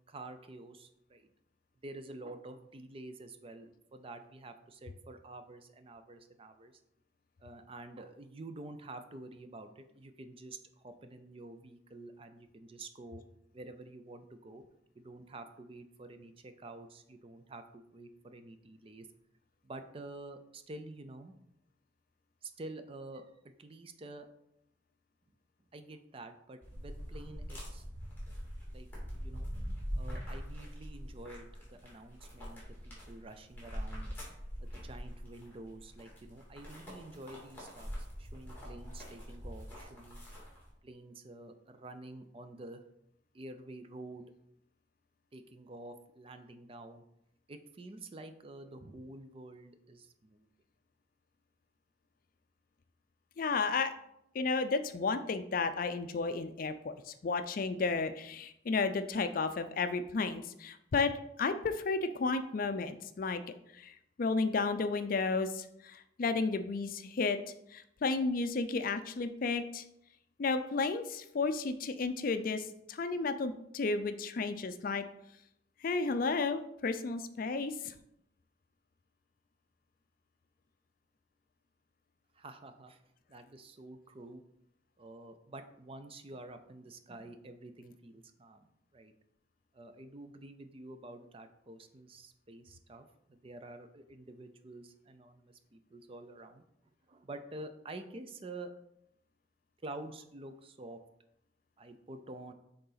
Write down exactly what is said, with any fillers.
car chaos, right? There is a lot of delays as well. For that we have to sit for hours and hours and hours. Uh, and uh, you don't have to worry about it. You can just hop in in your vehicle and you can just go wherever you want to go. You don't have to wait for any checkouts, you don't have to wait for any delays. But uh, still, you know, still uh, at least uh, I get that, but with plane, it's like, you know, uh, I really enjoyed the announcement, the people rushing around, uh, the giant windows. Like, you know, I really enjoy these stuff, showing planes taking off, showing planes uh, running on the airway road, taking off, landing down. It feels like uh, the whole world is moving. Yeah, I, you know, that's one thing that I enjoy in airports, watching the, you know, the takeoff of every planes. But I prefer the quiet moments, like rolling down the windows, letting the breeze hit, playing music you actually picked. You know, planes force you to into this tiny metal tube with strangers, like, hey, hello, personal space. That is so true. Uh, but once you are up in the sky, everything feels calm, right? Uh, I do agree with you about that personal space stuff. There are individuals, anonymous peoples all around. But uh, I guess uh, clouds look soft. I put on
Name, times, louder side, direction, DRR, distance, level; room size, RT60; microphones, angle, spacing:
voice 1, 0.1-1.3 1.8-6.7 7.4-13.2 13.5-14.6 14.9-19.1 19.6-21.4 22.4-23.2 23.6-24.3 25.7-27.8 28.7-28.9 29.1-29.5 29.9-34.1 34.6-40.2 40.8-42.8 43.3-44.3 45.3-47.0 47.5-50.5 82.3-83.0 83.3-84.4 85.0-89.1 89.7-96.6 97.1-98.7 99.8-101.0 101.8-102.5, right 2 dB, 30° right, 8 dB, 0.5 m, -49 dB
sound 1, 26.6-40.7, equal, 10° left, 2.4 m, -43 dB
voice 2, 53.4-53.9 54.3-61.1 61.4-63.4 63.7-67.4 67.7-69.8 70.4-75.0 75.8-77.9, left 4 dB, 50° left, 10 dB, 0.4 m, -33 dB
6.7 x 3.9 x 3.9 m, 0.78 s
head